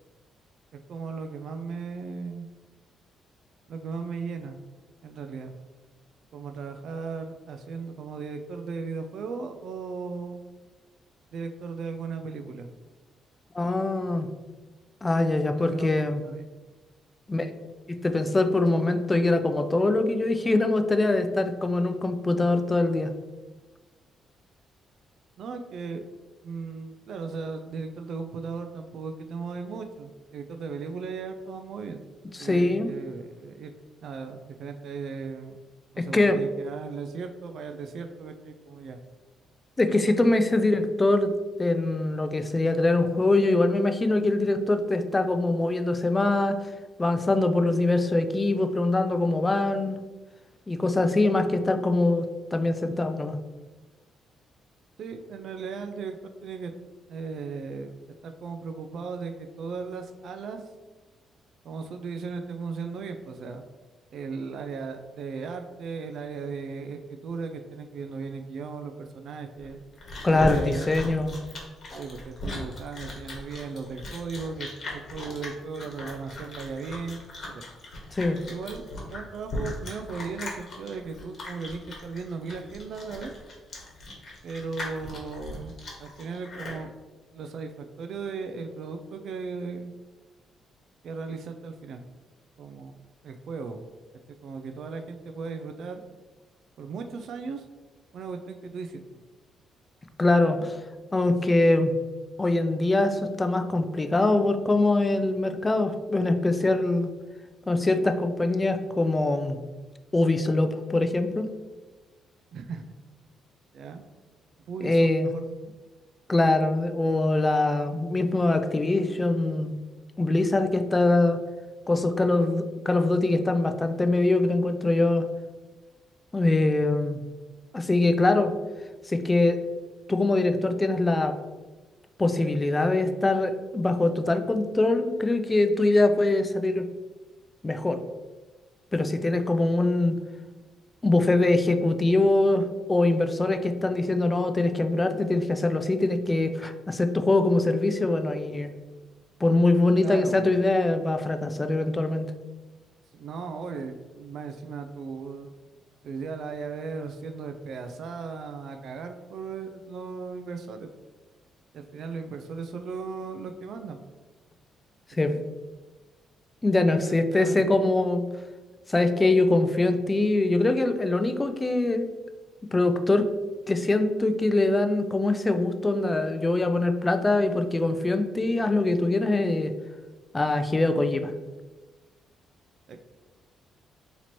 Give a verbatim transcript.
Es como lo que más me, lo que más me llena, en realidad. Como trabajar haciendo como director de videojuegos o director de alguna película. Ah, ah, ya, ya, porque me hiciste pensar por un momento que era como todo lo que yo dije que no me gustaría de estar como en un computador todo el día. No, es que, mm, claro, o sea, director de computador tampoco es que te mueves mucho. Director de película ya es harto más movido. Tienes Sí, que ir a diferentes, eh, no es sé, pues tienes que que, ir al desierto, vaya al desierto, ¿cachai? Como ya. es que si tú me dices director en lo que sería crear un juego, yo igual me imagino que el director te está como moviéndose más, avanzando por los diversos equipos, preguntando cómo van y cosas así, más que estar como también sentado nomás. Sí, en realidad el director tiene que eh, estar como preocupado de que todas las alas, como subdivisiones, estén funcionando bien, pues, o sea, el área de arte, el área de escritura, que estén escribiendo bien el guión, los personajes, Claro, el eh, diseño. sí, porque estén dibujando, enseñando bien los del código, que el código del juego, la programación vaya bien, etcétera. Sí, Igual es un trabajo medio jodido en el sentido de que tú como que tienes que estar viendo mil agendas a la vez, pero al final es como lo satisfactorio del producto que, que realizaste al final, como el juego, ¿cachai? Como que toda la gente puede disfrutar por muchos años una cuestión que tú hiciste. claro. Aunque hoy en día eso está más complicado por cómo es el mercado, en especial con ciertas compañías como Ubisoft, por ejemplo. ¿Ya? Ubisoft, Eh, mejor. claro, o la misma Activision, Blizzard que está con sus Call of, Call of Duty que están bastante mediocres, encuentro yo. Eh, así que claro, si es que tú como director tienes la posibilidad de estar bajo total control, creo que tu idea puede salir mejor. Pero si tienes como un buffet de ejecutivos o inversores que están diciendo no, tienes que apurarte, tienes que hacerlo así, tienes que hacer tu juego como servicio, bueno, y por muy bonita que sea tu Claro, idea, va a fracasar eventualmente. no, oye, más encima tu, tu idea la vaya a ver siendo despedazada a cagar por los inversores. Y al final los inversores son los, los que mandan. Sí. Ya no existe ese Entonces, como, ¿sabes qué? Yo confío en ti. Yo creo que el, el único que productor que siento que le dan como ese gusto, onda, yo voy a poner plata y porque confío en ti, haz lo que tú quieras, eh, a Hideo Kojima. eh,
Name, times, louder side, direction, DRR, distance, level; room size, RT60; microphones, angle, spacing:
voice 1, 0.9-2.5 3.7-4.6 5.0-5.6 6.3-10.4 11.3-12.7 15.3-16.5 25.4-26.0 26.4-32.0 32.4-33.7 34.0-35.6 35.9-39.0 55.0-56.7 57.1-57.9 58.2-60.6 61.6-63.6 64.1-69.8 70.3-70.9 71.9-77.2 77.5-77.6 78.5-78.8 79.1-83.3 84.4-85.7 86.0-86.9 87.3-89.9 91.0-92.1 92.6-92.9 93.2-93.8 94.4-96.0 96.8-97.6 98.1-99.0 100.4-100.7 112.5-112.9 113.7-114.1 114.7-115.6 150.0-150.5 153.1-155.5 156.0-160.9 161.7-164.0 165.1-165.5 167.1-167.7 182.9-183.0, right 5 dB, 65° right, 6 dB, 0.3 m, -37 dB
voice 2, 13.5-14.3 15.0-16.2 17.3-17.5 18.0-23.1 32.4-32.9 36.1-36.4 39.8-41.3 41.6-46.6 47.0-50.0 50.7-52.3 52.5-53.4 70.2-71.4 78.1-78.4 100.2-100.6 101.1-101.9 102.4-107.1 107.7-109.6 110.1-111.5 114.8-115.3 116.3-119.8 120.2-121.4 121.9-125.3 126.3-127.2 127.7-128.5 129.1-129.6 130.1-131.4 132.2-136.8 137.6-138.0 138.9-140.2 141.0-148.7 149.4-152.3 165.2-165.3 166.6-168.2 168.9-172.1 172.7-173.3 173.7-179.7 180.3-181.3, left 2 dB, 20° left, 8 dB, 0.3 m, -23 dB
Chewing mastication, 69.6-86.8, left 1 dB, 50° left, 1.2 m, -38 dB
3.0 x 2.9 x 4.1 m, 1.2 s
cardioid pair, 90°, 0 cm